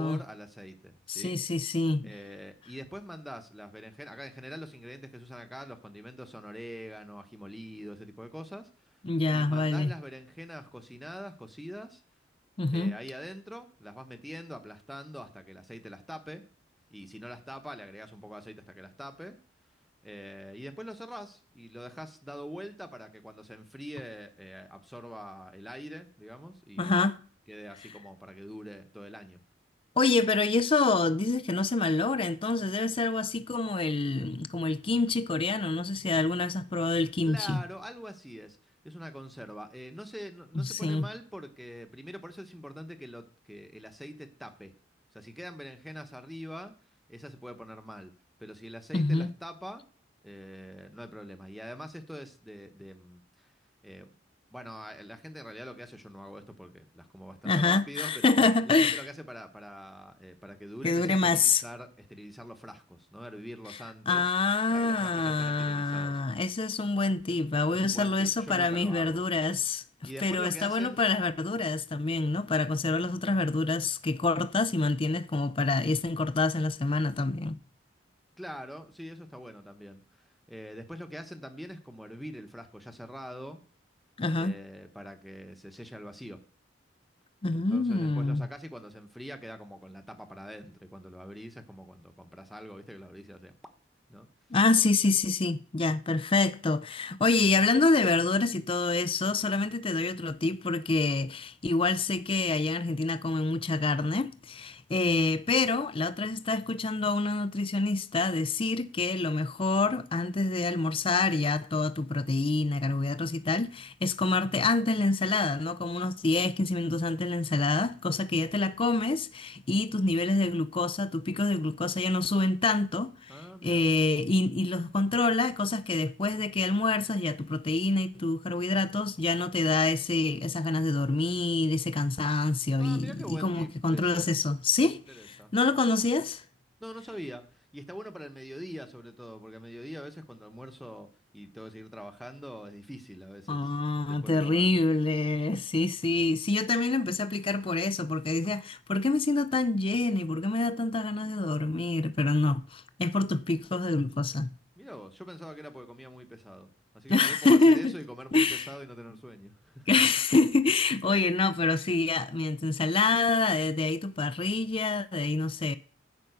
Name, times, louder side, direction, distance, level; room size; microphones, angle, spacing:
voice 1, 0.0-1.4 2.0-8.9 9.3-12.0 12.7-16.4 16.9-19.4 20.0-27.0 27.5-29.4 37.3-38.6 38.8-44.7 45.1-46.7 47.1-48.1 48.4-49.8 50.2-53.5 53.8-54.1 54.5-58.3 58.6-64.3 64.7-66.4 67.7-69.5 70.0-71.0 78.4-83.6 84.3-86.4 87.5-93.5 94.1-94.3 123.3-123.9 132.8-134.3 135.1-135.5 136.8-141.1 141.3-143.7 144.1-144.7 154.8-159.9, equal, ahead, 1.1 m, -44 dB
voice 2, 1.1-2.1 9.0-9.9 12.6-13.0 26.8-27.2 30.0-37.6 40.6-41.1 48.9-49.3 57.4-59.0 60.8-61.6 64.1-69.8 70.2-77.6 84.2-84.6 87.4-88.5 94.5-136.4 143.5-154.5 157.1-157.9 158.3-158.7 159.9-165.8, left 3 dB, 30° left, 0.5 m, -27 dB
10.5 x 5.2 x 8.0 m
head